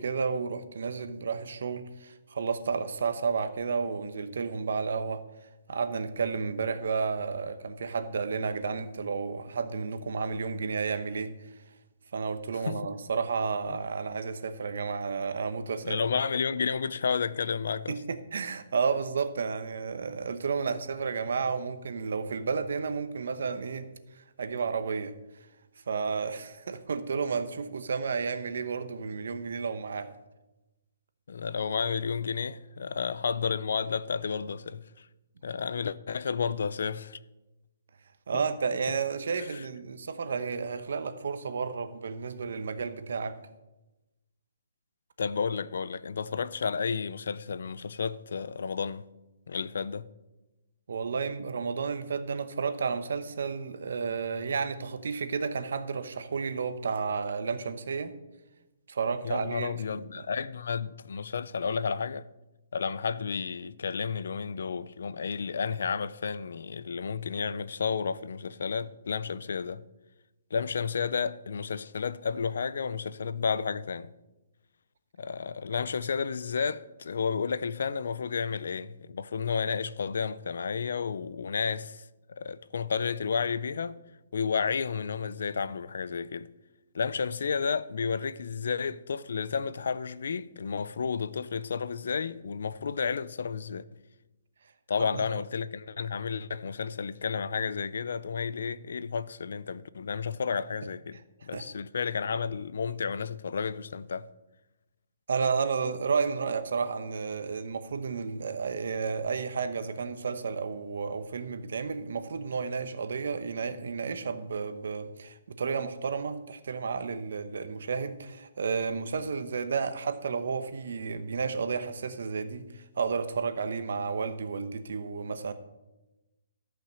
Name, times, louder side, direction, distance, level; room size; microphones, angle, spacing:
voice 1, 0.0-5.2 5.7-11.5 12.1-16.0 17.9-23.9 24.1-25.1 25.9-30.1 38.3-43.4 50.9-58.1 58.9-60.2 95.1-95.2 101.5-101.6 105.3-125.5, right 5 dB, 60° right, 0.9 m, -32 dB
voice 2, 15.8-18.0 31.3-35.1 35.4-37.2 38.3-38.4 39.4-39.6 45.2-49.1 49.5-50.1 59.2-62.3 62.7-69.8 70.5-74.1 75.2-84.0 84.3-86.5 86.9-93.8 94.9-104.3, left 6 dB, 60° left, 0.5 m, -32 dB
13.5 x 5.8 x 6.3 m
hypercardioid pair, 175°, 0 cm